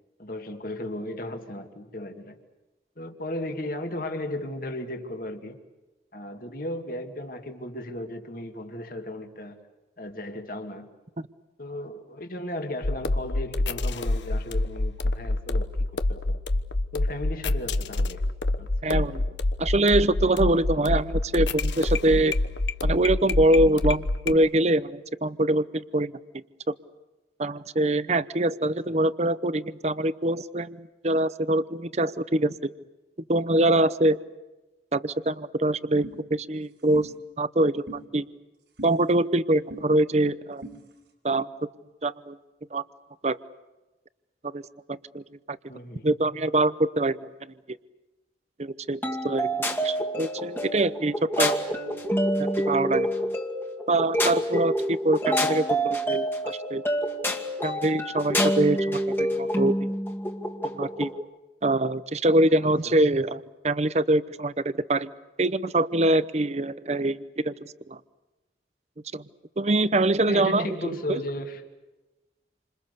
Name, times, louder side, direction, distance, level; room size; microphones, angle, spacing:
voice 1, 0.2-2.3 3.0-5.6 6.1-9.6 10.0-10.9 11.6-16.4 16.9-18.2 18.6-19.0 28.9-29.0 45.7-46.1 62.6-62.9 70.3-71.6, left 1 dB, 50° left, 2.3 m, -35 dB
sound 1, 12.8-24.3, left 2 dB, 85° left, 1.2 m, -27 dB
voice 2, 18.8-19.2 19.6-22.3 22.8-26.7 27.4-32.7 33.3-34.2 34.9-36.0 36.3-37.1 37.4-38.3 38.8-40.6 41.2-41.5 42.0-42.4 42.7-42.8 43.2-43.4 44.4-45.6 46.0-47.2 47.7-47.8 48.6-51.7 52.4-53.1 53.9-56.8 57.6-59.9 60.7-61.1 61.6-65.1 65.4-68.0 69.1-69.2 69.6-71.2, right 1 dB, 35° right, 0.8 m, -24 dB
sound 2, 36.0-36.2 36.9-37.1 37.9-38.0 38.8-38.9 39.7-39.8 40.6-40.8, right 2 dB, 85° right, 4.9 m, -39 dB
sound 3, 49.0-61.2, equal, 10° left, 1.8 m, -27 dB
28.5 x 26.5 x 6.9 m
head